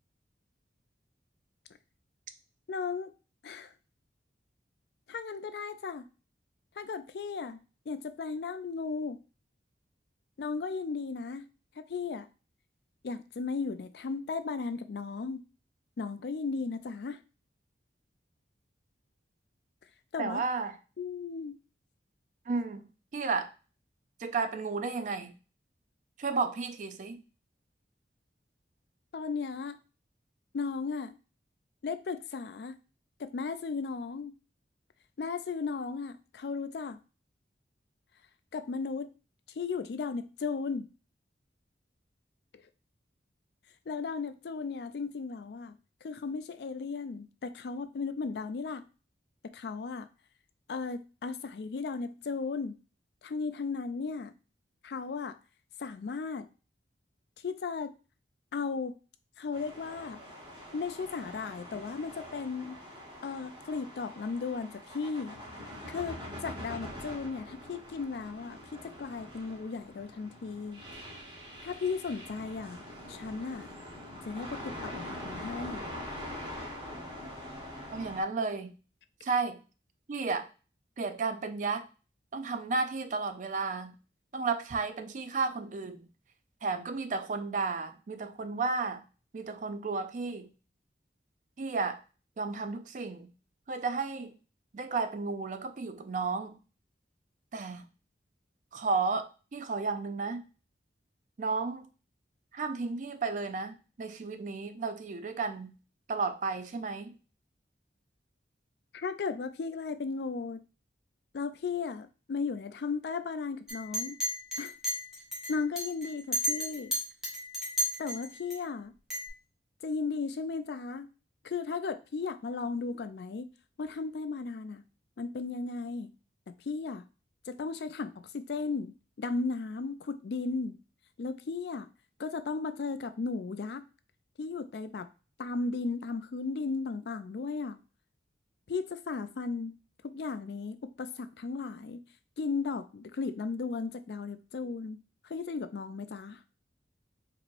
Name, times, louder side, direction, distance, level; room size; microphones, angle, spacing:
voice 1, 2.7-3.1 3.4-3.7 5.1-6.1 6.8-9.2 10.4-11.4 11.8-12.3 13.0-15.4 16.0-17.2 20.1-20.4 21.0-21.5 29.1-29.8 30.5-31.2 31.8-32.7 33.2-34.3 35.2-37.0 38.5-39.1 39.6-40.9 43.9-45.8 46.0-48.9 49.4-50.1 50.7-52.8 53.2-54.3 54.8-55.4 55.8-56.5 57.4-57.9 58.5-59.0 59.4-60.2 60.7-62.7 63.2-65.4 65.9-70.8 71.6-73.7 74.2-75.9 108.9-110.6 111.3-114.2 114.6-114.7 115.5-116.9 118.0-118.9 119.8-121.1 121.4-123.5 123.8-124.8 125.2-126.1 126.5-127.0 127.5-130.8 131.2-131.9 132.2-133.8 134.4-135.1 135.4-137.8 138.7-139.7 140.0-142.0 142.4-145.0 145.3-146.4, left 4 dB, 65° left, 0.4 m, -35 dB
voice 2, 20.2-20.8 22.5-23.5 24.2-25.3 26.2-27.2 77.9-78.7 79.2-79.6 80.1-80.5 81.0-81.9 82.3-83.9 84.3-86.1 86.6-89.0 89.3-90.5 91.6-92.0 92.4-93.3 93.7-94.4 94.7-96.6 97.5-97.8 98.7-100.5 101.4-101.9 102.5-105.7 106.1-107.2, right 4 dB, 45° right, 0.4 m, -33 dB
sound 1, 59.5-78.2, equal, 25° right, 0.9 m, -44 dB
Chink clink, 113.7-118.6 119.1-119.3, equal, 5° right, 1.2 m, -33 dB
4.5 x 2.9 x 2.5 m
head